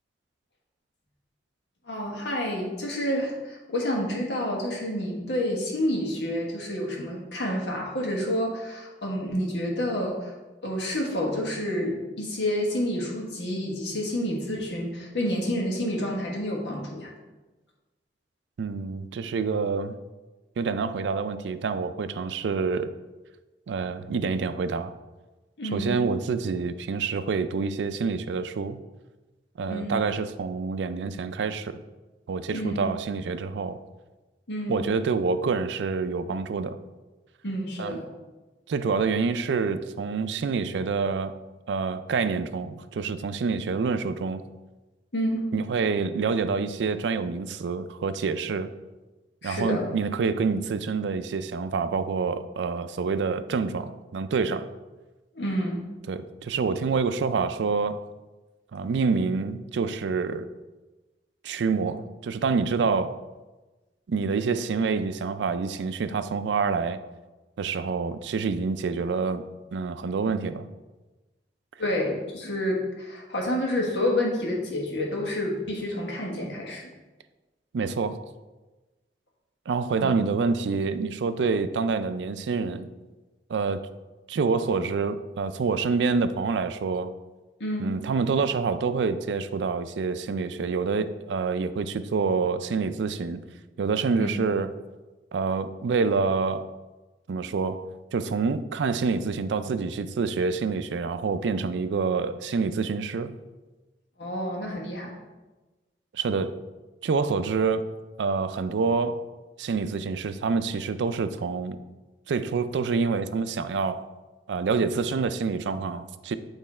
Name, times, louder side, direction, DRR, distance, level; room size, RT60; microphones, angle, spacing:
voice 1, 1.9-10.3 10.6-17.1 25.6-26.0 29.7-30.0 32.5-32.8 34.5-34.8 37.4-38.1 45.1-45.5 49.4-49.9 55.3-55.8 71.8-76.9 80.0-80.1 87.6-87.9 94.2-94.3 104.2-105.2, left 1 dB, 80° left, -1 dB, 1.5 m, -29 dB
voice 2, 18.6-20.0 20.6-22.9 23.7-24.9 25.7-28.8 29.6-31.8 32.3-33.8 34.7-36.8 37.8-38.0 38.7-41.3 41.7-44.4 45.5-48.7 49.4-54.7 56.1-58.0 58.7-60.5 61.4-63.2 64.1-67.0 67.6-69.4 69.7-70.7 77.7-78.2 79.7-82.9 83.5-83.9 84.3-87.1 87.8-93.4 93.8-94.7 95.3-96.7 97.3-97.8 98.1-103.4 106.1-106.5 107.0-107.8 108.2-109.2 109.6-111.8 112.3-114.0 114.5-116.4, right 4 dB, 85° right, 12 dB, 0.4 m, -27 dB
8.4 x 3.2 x 4.3 m, 1.2 s
head